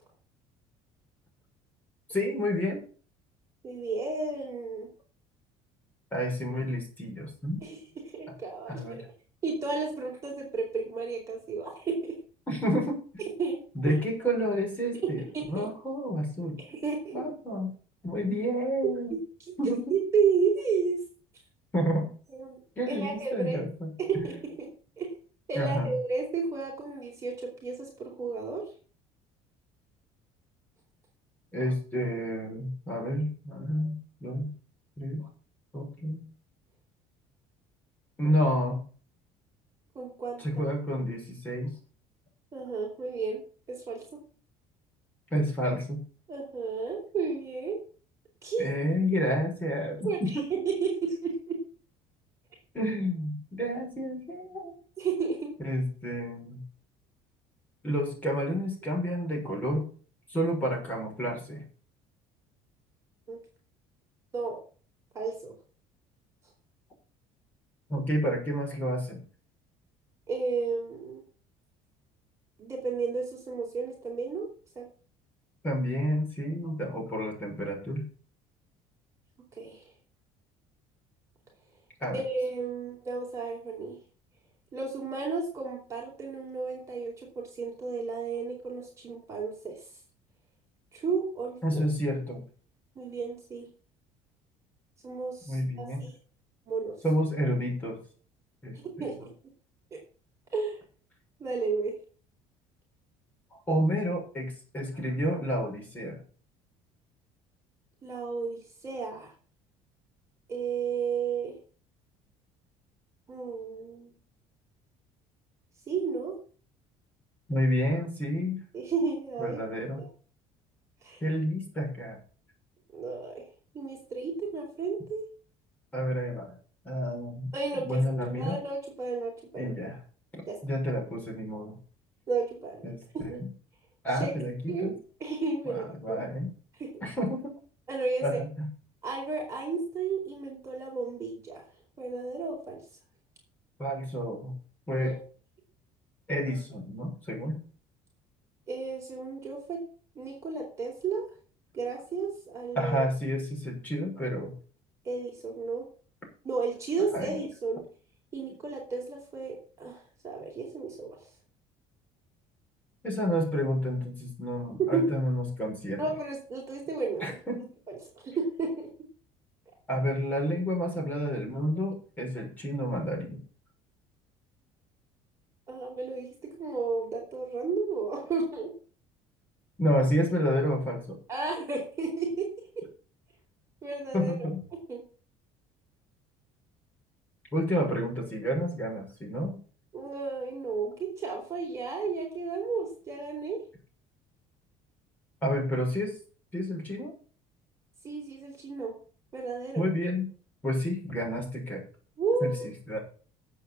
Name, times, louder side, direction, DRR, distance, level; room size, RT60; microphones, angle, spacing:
voice 1, 2.1-2.8 6.1-7.6 8.7-9.0 12.5-13.2 13.7-15.2 15.5-16.6 17.1-17.7 18.0-19.2 19.6-19.9 21.7-22.1 22.8-23.9 24.2-24.3 25.5-25.9 31.5-34.5 35.0-35.3 35.7-36.2 38.2-38.8 40.4-41.7 45.3-46.0 48.6-50.4 52.7-54.8 55.6-56.6 57.8-59.8 60.3-61.6 67.9-69.2 75.6-78.0 82.0-82.2 91.6-92.4 95.5-96.1 97.0-98.0 98.6-99.1 103.7-106.1 117.5-118.6 119.4-120.0 121.2-122.2 125.9-126.6 126.8-127.5 127.8-128.6 129.6-130.0 130.3-131.8 132.8-133.5 134.0-135.0 135.7-136.5 137.0-137.5 138.2-138.7 143.8-144.6 144.9-145.1 146.3-147.6 152.7-154.5 157.1-157.4 163.0-166.0 167.2-167.7 169.9-173.4 179.8-181.2 184.1-184.6 187.5-189.5 195.4-196.2 196.5-197.1 199.7-200.3 200.6-201.8 202.4-203.0, equal, 15° left, -1 dB, 6.5 m, -30 dB
voice 2, 3.6-4.9 7.6-7.8 8.1-8.8 9.4-12.2 13.4-14.0 15.0-15.7 16.6-17.2 19.9-21.0 22.3-22.6 22.9-23.6 24.0-24.7 25.0-25.2 25.5-28.6 39.9-40.7 42.5-43.4 43.7-44.0 46.3-47.8 48.4-48.7 50.0-51.6 55.0-55.5 63.3-63.4 64.3-64.6 65.1-65.5 70.3-71.2 72.6-74.5 74.8-74.9 79.6-79.9 82.1-84.0 84.7-89.8 90.9-91.8 93.0-93.6 95.0-95.6 96.0-96.1 96.7-96.9 99.0-99.3 99.9-100.0 100.5-100.8 101.4-101.9 108.0-109.3 110.5-111.6 113.3-114.1 115.9-116.4 118.7-119.6 120.0-120.1 121.0-121.2 122.9-123.4 123.7-125.2 127.5-128.0 128.4-129.7 130.5-130.6 132.3-133.2 134.2-134.3 134.7-134.9 135.2-136.3 136.8-136.9 137.9-138.4 139.0-141.6 142.0-142.8 144.9-145.1 148.7-149.8 150.1-151.3 151.7-153.1 155.0-155.9 156.4-157.8 158.3-161.1 164.8-165.1 166.0-167.4 167.9-168.0 168.2-168.9 175.7-176.3 176.6-178.7 181.3-182.5 182.8-182.9 183.8-184.5 184.9-185.0 189.9-193.6 198.0-198.9 199.3-199.9 202.2-202.7, right 4 dB, 25° right, -1 dB, 4.4 m, -32 dB
11.0 x 8.2 x 7.6 m, 0.41 s
cardioid pair, 165°, 12 cm